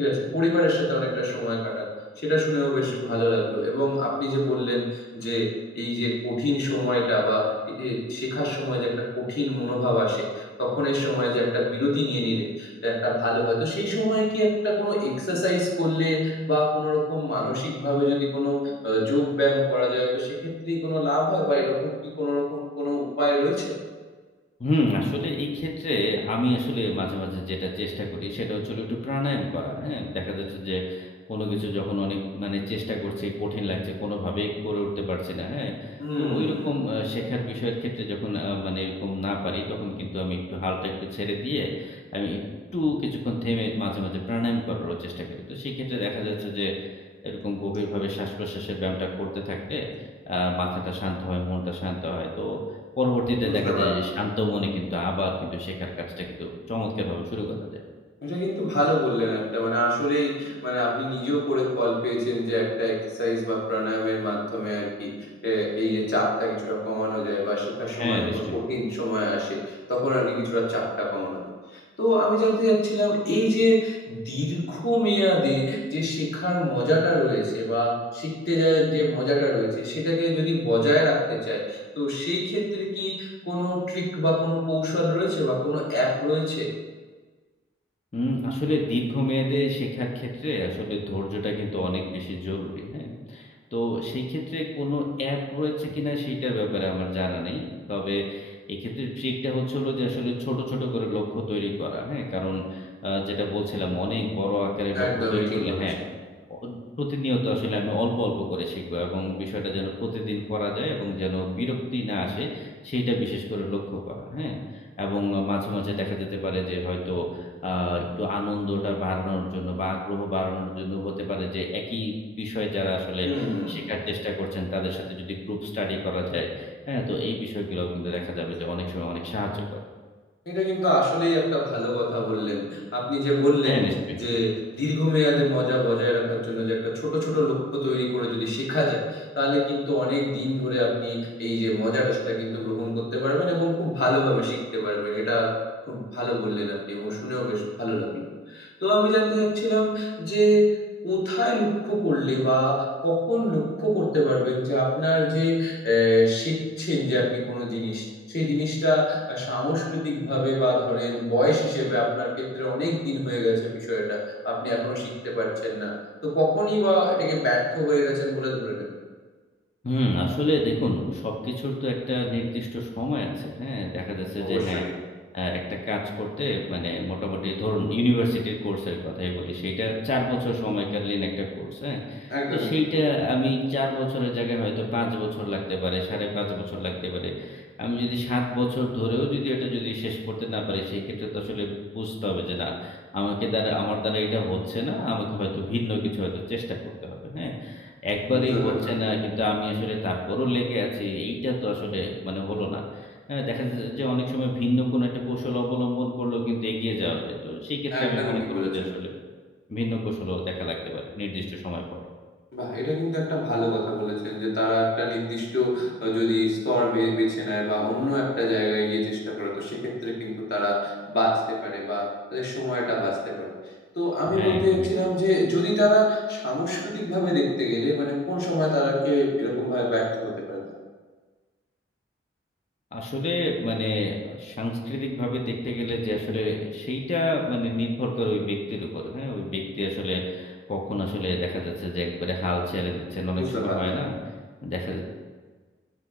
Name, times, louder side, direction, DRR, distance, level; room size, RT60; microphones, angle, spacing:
voice 1, 0.0-1.9 2.2-5.5 5.7-18.6 18.8-23.6 36.0-36.7 53.4-53.9 58.2-71.4 71.7-86.7 104.9-105.9 123.2-123.8 130.5-133.8 134.2-145.5 145.9-150.7 151.0-164.2 164.4-165.9 166.2-168.9 174.4-174.9 182.3-183.0 198.3-198.9 207.9-208.9 212.5-223.5 224.0-230.6 243.3-243.9, left 1 dB, 60° left, -3 dB, 0.8 m, -25 dB
voice 2, 24.6-42.4 42.7-52.6 53.0-57.8 67.9-68.6 88.1-106.0 106.5-129.6 133.6-134.2 169.8-174.8 175.3-209.1 209.7-212.0 224.3-224.9 232.9-244.1 244.6-245.0, left 1 dB, 40° left, 2 dB, 0.4 m, -28 dB
5.6 x 2.9 x 2.2 m, 1.4 s
head